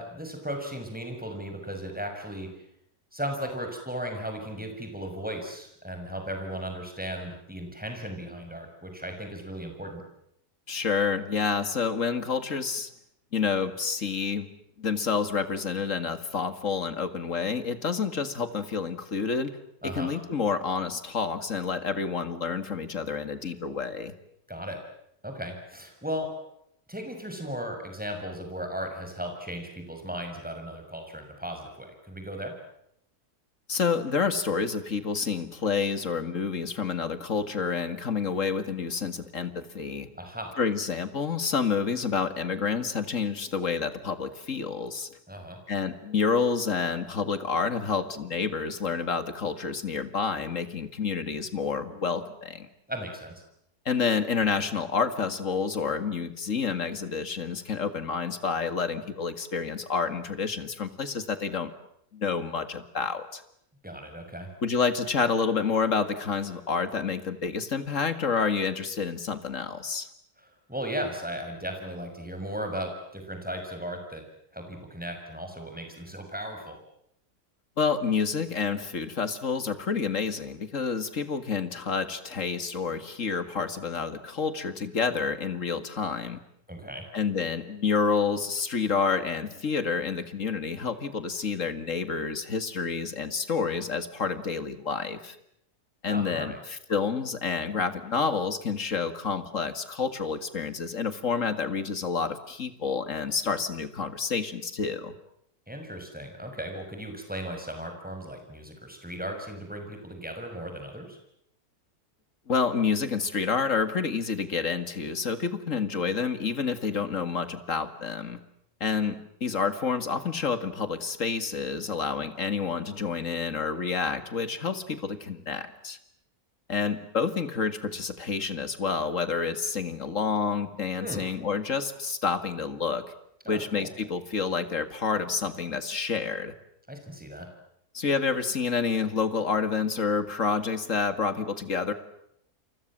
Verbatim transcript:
This approach seems meaningful to me because it actually sounds like we're exploring how we can give people a voice and help everyone understand the intention behind art, which I think is really important. Sure. Yeah. So when cultures, you know, see themselves represented in a thoughtful and open way, it doesn't just help them feel included, it can lead Uh-huh. to more honest talks and let everyone learn from each other in a deeper way. Got it. Okay. Well, take me through some more examples of where art has helped change people's minds about another culture in a positive way. Could we go there? So there are stories of people seeing plays or movies from another culture and coming away with a new sense of empathy. For Aha. example, some movies about immigrants have changed the way that the public feels. Uh-huh. And murals and public art have helped neighbors learn about the cultures nearby, making communities more welcoming. That makes sense. And then international art festivals or museum exhibitions can open minds by letting people experience art and traditions from places that they don't know much about. Got it. Okay. Would you like to chat a little bit more about the kinds of art that make the biggest impact, or are you interested in something else? Well, yes, I, I definitely like to hear more about different types of art that how people connect and also what makes them so powerful. Well, music and food festivals are pretty amazing because people can touch, taste, or hear parts of another culture together in real time. Okay. And then murals, street art, and theater in the community help people to see their neighbors' histories and stories as part of daily life. And All then right. films and graphic novels can show complex cultural experiences in a format that reaches a lot of people and starts some new conversations too. Interesting. Okay. Well, could you explain why some art forms like music or street art seem to bring people together more than others? Well, music and street art are pretty easy to get into, so people can enjoy them even if they don't know much about them. And these art forms often show up in public spaces, allowing anyone to join in or react, which helps people to connect. And both encourage participation as well, whether it's singing along, Hmm. dancing, or just stopping to look, Oh, which makes cool. people feel like they're part of something that's shared. I can see that. So, you have ever seen any local art events or projects that brought people together?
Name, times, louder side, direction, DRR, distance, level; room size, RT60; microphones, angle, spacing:
voice 1, 0.0-2.5 3.1-10.0 19.8-20.1 24.5-24.8 25.2-26.3 26.9-32.5 40.2-40.6 45.3-45.6 52.9-53.4 63.8-64.5 70.7-74.2 74.5-76.8 86.7-87.0 96.1-96.6 105.7-111.2 130.9-131.3 133.4-133.9 136.9-137.5, equal, 5° right, 4 dB, 6.3 m, -36 dB
voice 2, 10.7-12.9 13.3-14.5 14.8-19.6 19.8-24.1 33.7-40.1 40.6-45.1 45.7-52.7 53.9-61.7 62.1-63.4 64.6-70.1 77.8-86.4 87.1-95.4 96.0-105.1 112.5-118.4 118.8-126.0 126.7-133.0 133.5-136.5 137.9-141.9, left 5 dB, 55° left, 11 dB, 2.3 m, -29 dB
29.5 x 24.5 x 7.5 m, 0.74 s
omnidirectional pair, 1.6 m